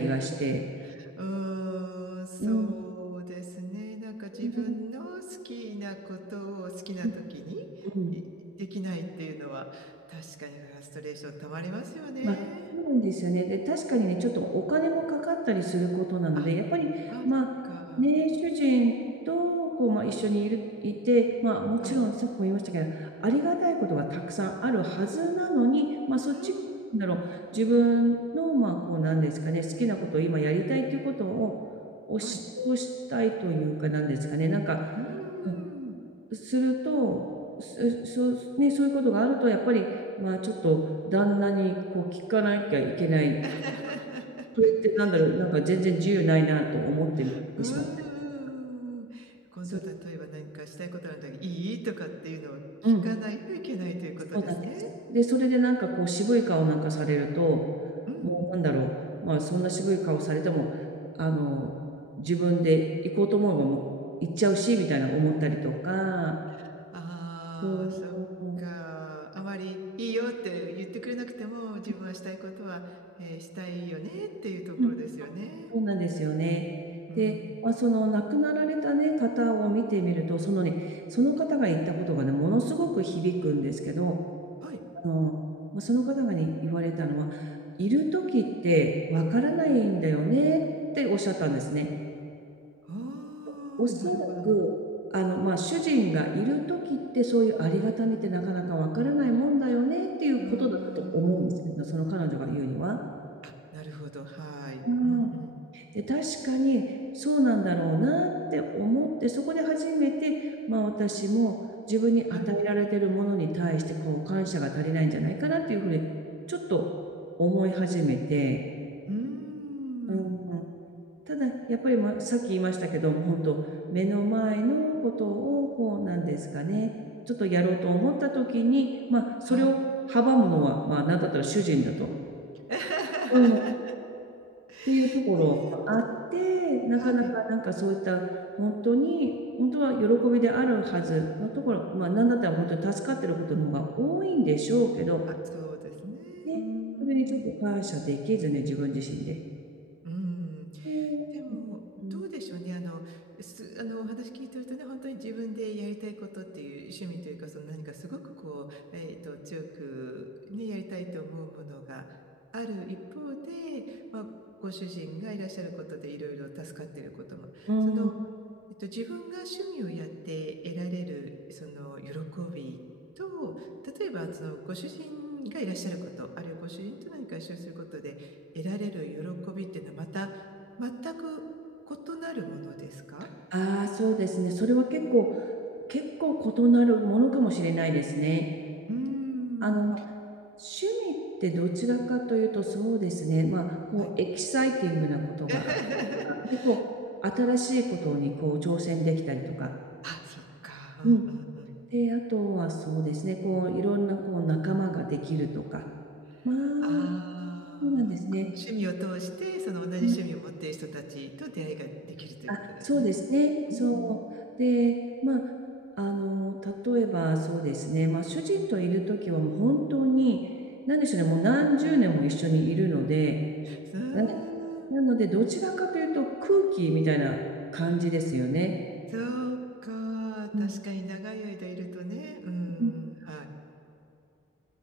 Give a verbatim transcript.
がして。うーん、うん。そうですね。なんか自うんうん。分の好きなことを好きなうん。時に、いうん。できないっていうのは、確かにフラストレーション溜まりますよま、そね。うなんですよね。で、確かにね、ちょっとお金もかかったりすることなのあ、で、やっぱり、あ、そっま、か。ね、主人とこう、ま、一緒にいるいて、ま、もちろんはい。さっきも言いましたけど、ありがたいことがたくさんあるはずなのに、ま、そっちうん。だろう、自分の、ま、こうなんですかね、好きなことを今やりたいっていうことを押はい。し通したいというか、なんですかね、なんか、うーうん、ん。すると、すそうね、そういうことがあるとやっぱり、まあ、ちょっと旦那にこう聞かなきゃいけないそれってなんだろう、なんか全然自由ないなと思ってみてしまったりうんうんうんうん。今度そう。例えば何かしたいことあるんだけど「いい？」とかっていうのを聞かうん。ないといけないということそうですね。なんです。で、それでなんかこう渋い顔なんかされると、うん。もうなんだろう、まあ、そんな渋い顔されても、あの、自分で行こうと思えば、もう行っちゃうしみたいな思ったりとか。ああ、そっそう。か。あまり「いいよ」って言ってくれなくても、自分はしたいことは、ええ、したいよねっていうとうん。ころですよね。そうなんですよね。で、うん。ま、その亡くなられたね、方を見てみると、そのね、その方が言ったことがね、ものすごく響くんですけど、はい。あの、ま、その方がね、言われたのは「いる時って分からないんだよね」っておっしゃったんですね。ああ、おそらなるほど。く、あの、ま、主人がいる時ってそういうありがたみってなかなか分からないもんだよねっていううことだと思うんですけど、その彼女が言うには。あ、なるほど、はい。うんううん。ん。で、確かにそうなんだろうなって思って、そこで初めて、ま、私も自分にはい。与えられてるものに対してこう感謝が足りないんじゃないかなっていう風にちょっと思い始めて。うーうん、ん。うん。ただやっぱり、ま、さっき言いましたけど、ほんと目の前のことをこうなんですかね、ちょっとやろうと思った時に、ま、それをはい。阻むのは、ま、なんだったら主人だと。うん。っていうところがあって、なかなかはい。なんかそういったほんとに、ほんとは喜びであるはずのところ、ま、なんだったらほんとに助かってることの方が多いんでしょうけどあ、そうですね。うね、それにちょっとん。感謝できずね、自分自身で。うーん。ででも、うん。どうでしょうね、あの、すあの、お話聞いてるとね、ほんとに自分でやりたいことっていう趣味というか、その何かすごくこう、えっと、強くね、やりたいと思うものがある一方で、ま、ご主人がいらっしゃることで色々助かっていることも、うーん。その、えっと、自分が趣味をやって得られるその喜びと、例えばそのご主人がいらっしゃること、あるいはご主人と何か一緒にすることで得られる喜びっていうのはまた全く異なるものですか？ああ、そうですね。それは結構結構異なるものかもしれないですね。うーん。あの、ま、趣味ってどちらかというとそうですね、ま、こはい。うエキサイティングなことがあったりとか、で、こう新しいことにこう挑戦できたりとか。あ、そっか。うんうんうん。うん。で、あとはそうですね、こういろんなこう仲間ができるとか。まあ、そうなんああ、このですね。趣味を通して、その同じうん。趣味を持っている人たちと出会いができるというあ、ことですそうね。ですね。うん。そう。で、ま、あの、例えばそうですね、ま、主人といる時はもう本当に、なんでしょうね、もう何十年も一緒にいるので、うーなん。なのでどちらかというと空気みたいな感じですよね。そうか、うん。確かに長い間いるとね、うんううん。ん、はい。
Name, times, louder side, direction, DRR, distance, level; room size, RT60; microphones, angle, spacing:
voice 1, 0.0-0.6 2.4-2.7 4.3-4.8 7.0-7.1 7.9-8.1 12.2-12.4 12.7-17.5 18.0-18.9 19.3-26.5 26.9-31.5 32.1-34.9 35.5-35.6 36.4-37.2 37.6-43.4 44.6-47.9 49.6-50.0 52.8-53.0 54.3-54.6 55.1-57.6 58.2-58.9 59.2-60.9 61.2-61.7 62.2-63.8 64.2-66.4 67.6-68.6 74.8-74.9 75.7-76.6 77.2-77.3 77.6-84.2 85.0-85.4 85.7-90.6 90.9-91.9 93.8-94.7 95.1-103.0 104.8-105.3 105.7-111.6 111.9-116.1 116.5-116.8 117.4-118.6 120.1-120.6 121.3-126.9 127.3-129.8 130.1-132.1 133.3-133.6 134.8-135.6 135.8-136.0 136.3-139.3 139.6-145.2 146.4-146.6 147.0-149.4 150.8-151.3 152.0-152.2 167.7-168.1 183.5-185.5 185.9-188.5 189.6-190.0 190.6-195.6 196.2-196.3 196.6-196.8 197.2-199.7 201.0-201.2 201.9-205.8 206.4-207.1 207.8-208.5 210.0-210.2 212.5-212.6 212.8-214.2 214.6-215.0 215.2-215.4 216.0-220.4 220.9-223.4 224.1-224.4 224.9-227.4 227.7-228.7 230.4-230.7 232.8-232.9, right 2 dB, 55° right, 5 dB, 0.7 m, -26 dB
voice 2, 0.8-8.2 8.6-12.7 16.3-16.5 17.1-17.3 17.7-18.1 21.8-22.0 26.3-26.7 32.2-32.4 34.9-35.9 43.4-44.5 45.0-45.1 47.2-54.9 58.1-58.3 66.9-68.2 68.6-75.7 77.1-77.5 84.6-84.8 92.9-94.6 100.4-101.6 103.4-105.5 112.3-112.5 119.1-120.3 129.5-129.8 132.7-133.9 134.7-135.7 136.9-137.3 145.5-147.5 150.0-151.8 152.1-162.0 162.5-164.3 164.6-168.1 168.8-172.8 173.2-180.4 180.8-181.4 181.9-183.3 188.9-189.8 194.0-194.1 195.5-196.8 200.0-201.8 206.8-213.1 213.7-214.1 223.7-224.9 229.1-233.5, right 2 dB, 80° right, 6 dB, 1.0 m, -37 dB
14.0 x 11.0 x 6.5 m, 2.6 s
head